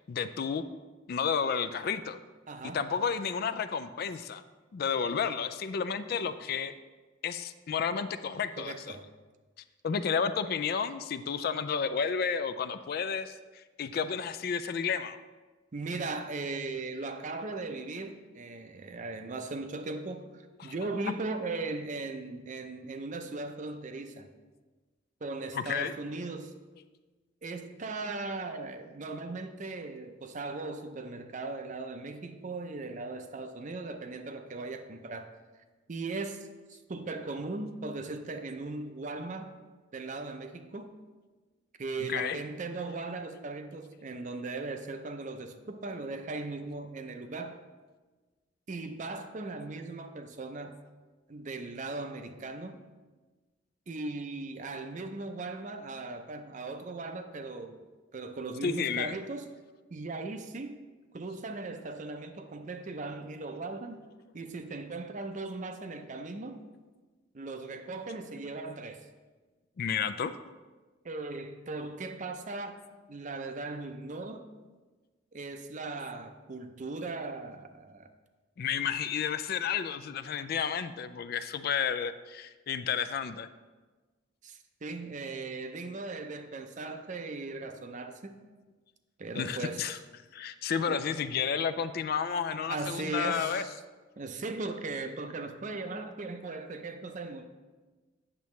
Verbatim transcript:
de tú no devolver el carrito. Ajá. Y tampoco hay ninguna recompensa de devolverlo. Es simplemente lo que es moralmente correcto de hacer. Entonces quería ver tu opinión, si tú usualmente lo devuelves o cuando puedes. ¿Y qué opinas así de ese dilema? Mira, eh, lo acabo de vivir eh, no hace mucho tiempo. Yo vivo en, en, en, en una ciudad fronteriza con Estados okay. Unidos. Esta, normalmente pues hago supermercado del lado de México y del lado de Estados Unidos, dependiendo de lo que vaya a comprar. Y es súper común, por decirte, en un Walmart del lado de México, que okay. la gente no guarda los carritos en donde debe ser cuando los desocupa, lo deja ahí mismo en el lugar. Y vas con la misma persona del lado americano y al mismo Walmart, a, a otro Walmart, pero, pero con los sí, mismos sí, carritos, y ahí sí cruzan el estacionamiento completo y van y lo guardan. Y si se encuentran dos más en el camino, los recogen y se llevan tres. Mira tú. Eh, ¿Por qué pasa? La verdad lo ignoro. Es la cultura. Me imagino, y debe ser algo, definitivamente, porque es súper interesante. Sí, eh, digno de, de pensarse y razonarse, pero pues... sí, pero sí, si quieres la continuamos en una segunda vez. Sí, porque, porque nos puede llevar tiempo, este que esto hay mucho.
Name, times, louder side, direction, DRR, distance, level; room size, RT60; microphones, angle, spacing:
voice 1, 0.1-0.6 1.1-2.2 2.7-4.4 4.7-6.7 7.2-9.0 9.8-15.2 20.6-20.7 25.5-25.9 42.1-42.4 58.6-59.1 69.8-70.3 78.6-83.5 89.3-90.0 90.3-93.6, left 6 dB, 50° left, 12 dB, 0.3 m, -31 dB
voice 2, 2.5-2.9 8.6-9.0 15.7-24.3 25.2-26.6 27.4-35.3 35.9-39.5 39.9-40.9 41.8-47.6 48.7-50.8 51.3-52.8 53.9-59.5 59.9-60.8 61.1-64.1 64.3-66.6 67.3-69.0 71.0-72.7 73.1-74.5 75.3-78.1 84.4-88.4 89.2-90.0 90.9-91.0 92.7-93.7 94.2-97.5, right 3 dB, 40° right, 7 dB, 0.5 m, -38 dB
8.8 x 6.8 x 3.1 m, 1.3 s
head